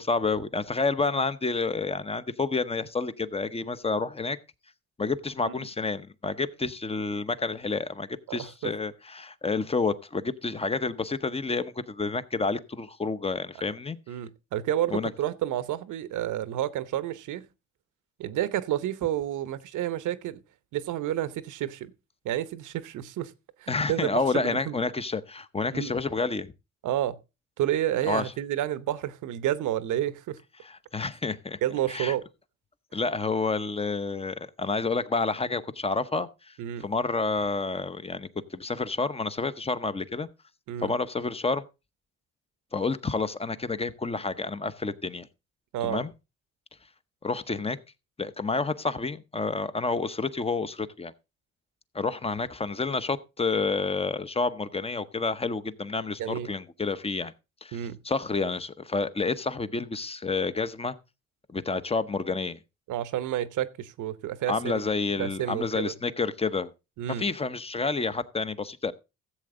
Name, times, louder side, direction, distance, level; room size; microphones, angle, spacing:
voice 1, 0.0-4.4 5.0-14.0 14.9-15.1 23.7-26.5 28.1-28.3 30.6-31.6 31.9-32.1 32.9-36.5 36.8-40.3 40.8-41.6 42.7-45.3 45.8-46.1 47.2-47.8 48.2-51.1 51.9-57.3 57.6-61.0 61.5-62.6 64.5-66.7 67.2-68.9, left 4 dB, 20° left, 0.8 m, -29 dB
voice 2, 8.3-8.7 14.1-17.5 18.2-20.4 20.7-21.9 22.2-23.3 23.6-24.8 25.7-25.9 26.8-27.2 27.6-30.4 31.6-32.2 36.6-36.9 40.7-40.9 45.7-46.0 56.2-56.5 57.7-58.0 62.9-64.9 65.2-65.9 67.0-67.2, right 12 dB, 80° right, 0.9 m, -30 dB
14.5 x 7.7 x 3.7 m
cardioid pair, 90°, 30 cm